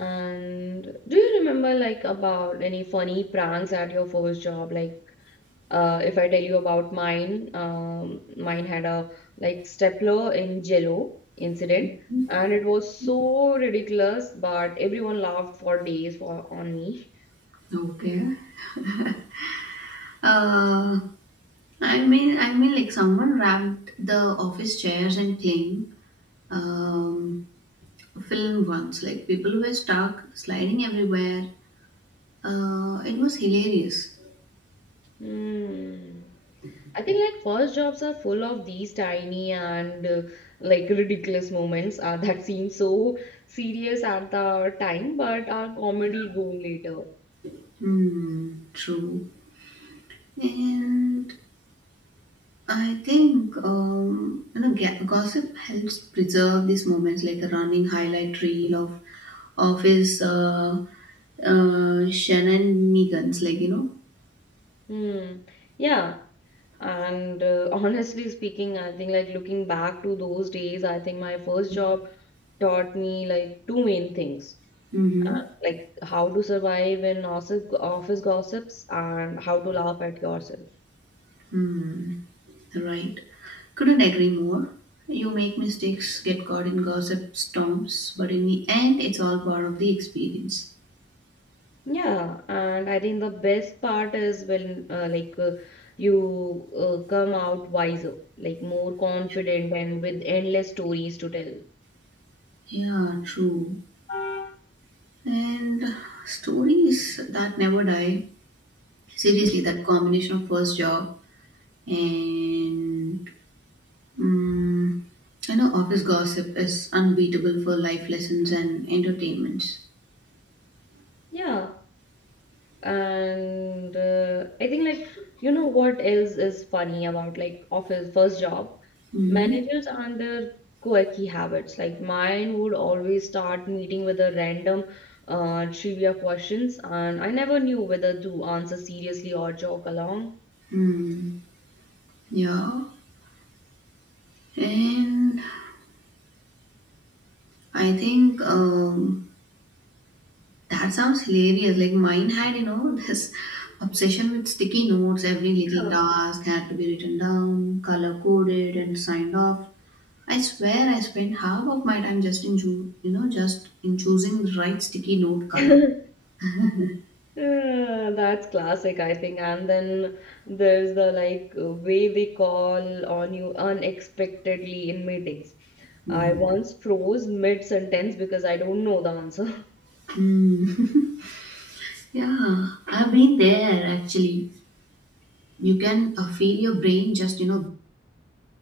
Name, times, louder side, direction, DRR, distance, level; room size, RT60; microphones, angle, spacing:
voice 1, 0.0-4.9 5.7-11.1 11.4-11.9 12.3-17.0 35.2-36.3 36.9-47.1 64.9-66.2 66.8-72.0 72.6-74.5 75.2-80.5 91.9-101.6 104.1-104.5 109.4-109.5 121.3-121.8 122.8-128.7 129.3-130.5 130.8-140.3 155.7-155.9 165.5-166.0 167.4-175.5 175.8-179.6, left 2 dB, 35° left, -6 dB, 2.0 m, -25 dB
voice 2, 17.7-21.0 21.8-23.7 24.0-25.8 26.5-27.4 28.1-31.5 32.4-34.3 36.6-36.7 46.1-46.2 47.4-49.2 49.6-50.0 50.4-51.3 52.7-60.8 61.4-63.9 74.9-75.4 81.5-82.2 82.7-83.1 83.4-84.7 85.1-90.6 102.7-103.8 105.2-108.2 109.1-111.1 111.9-113.2 114.2-115.0 115.4-119.8 129.1-129.6 140.7-141.3 142.3-142.9 144.5-145.7 147.7-149.2 150.7-159.6 160.3-163.6 163.8-165.7 166.4-166.9 176.1-176.4 180.1-184.4 185.6-187.7, equal, 85° right, -1 dB, 4.8 m, -23 dB
24.0 x 9.1 x 5.5 m, 0.41 s
head